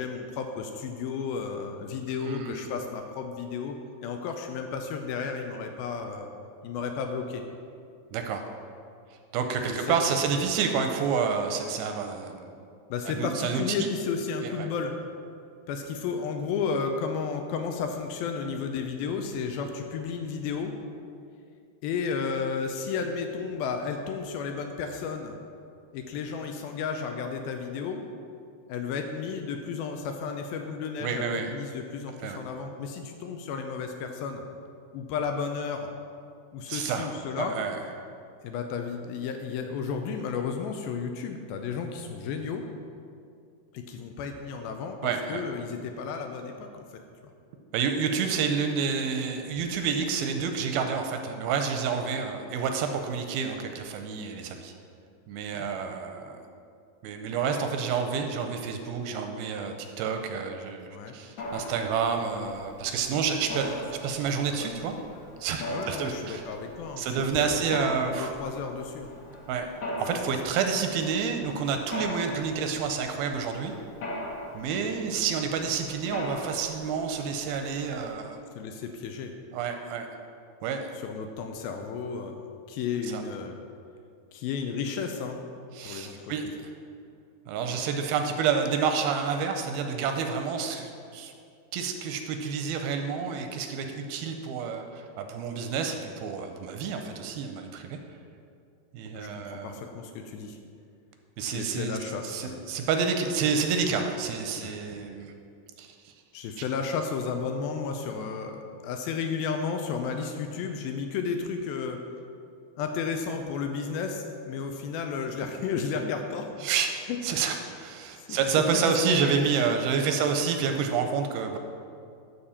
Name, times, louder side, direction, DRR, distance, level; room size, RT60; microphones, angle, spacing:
voice 1, 0.0-6.3 6.6-7.4 9.7-10.0 12.9-15.0 15.7-20.7 21.8-25.4 25.9-28.1 28.7-34.4 34.9-35.9 36.5-37.6 38.4-42.7 43.7-47.3 55.6-55.9 60.9-61.2 64.5-64.7 65.7-67.6 67.9-69.1 74.7-74.9 78.6-79.3 80.9-83.6 84.3-85.4 85.8-86.3 99.1-100.6 101.4-102.6 104.6-104.7 106.3-112.0 112.8-116.5 117.1-117.2 118.2-118.4 118.7-119.3 120.1-120.2, left 5 dB, 80° left, 5 dB, 2.3 m, -33 dB
voice 2, 2.1-2.7 8.1-8.5 9.3-12.4 13.1-13.9 14.4-14.7 31.0-31.5 32.2-32.4 36.7-37.8 45.0-45.4 47.7-54.7 55.3-56.4 57.0-64.9 65.4-66.4 67.0-68.3 69.5-73.7 74.5-78.4 79.5-80.1 80.6-80.9 83.0-83.2 85.7-86.5 87.5-91.3 91.7-98.0 98.9-99.8 101.4-102.0 102.2-105.3 105.8-106.1 116.6-116.9 117.2-121.6, right 6 dB, 80° right, 5 dB, 2.3 m, -29 dB
Mechanisms, 61.4-78.2, equal, 50° left, 2.2 m, -40 dB
11.5 x 4.4 x 7.0 m, 2.4 s
omnidirectional pair, 4.6 m